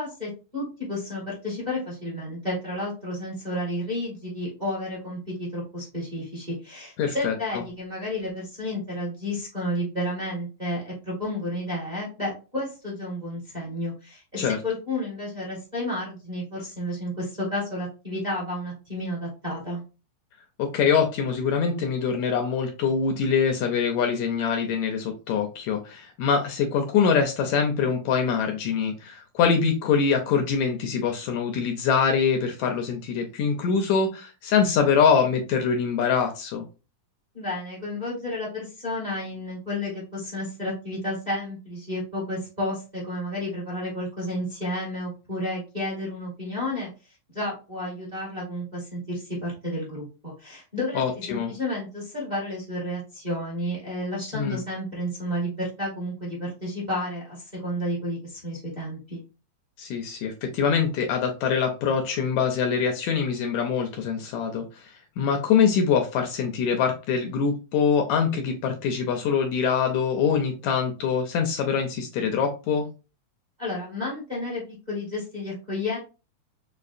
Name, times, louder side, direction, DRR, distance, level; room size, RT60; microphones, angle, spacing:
voice 1, 0.0-19.8 37.3-46.9 47.3-59.2 73.6-74.6 74.9-76.0, left 1 dB, 20° right, -5 dB, 1.1 m, -31 dB
voice 2, 7.0-7.3 14.4-14.6 20.6-36.6 50.9-51.5 54.3-54.6 59.8-64.9 65.2-72.9, left 6 dB, 80° left, 4 dB, 1.7 m, -24 dB
5.1 x 2.3 x 2.5 m, 0.31 s
omnidirectional pair, 3.6 m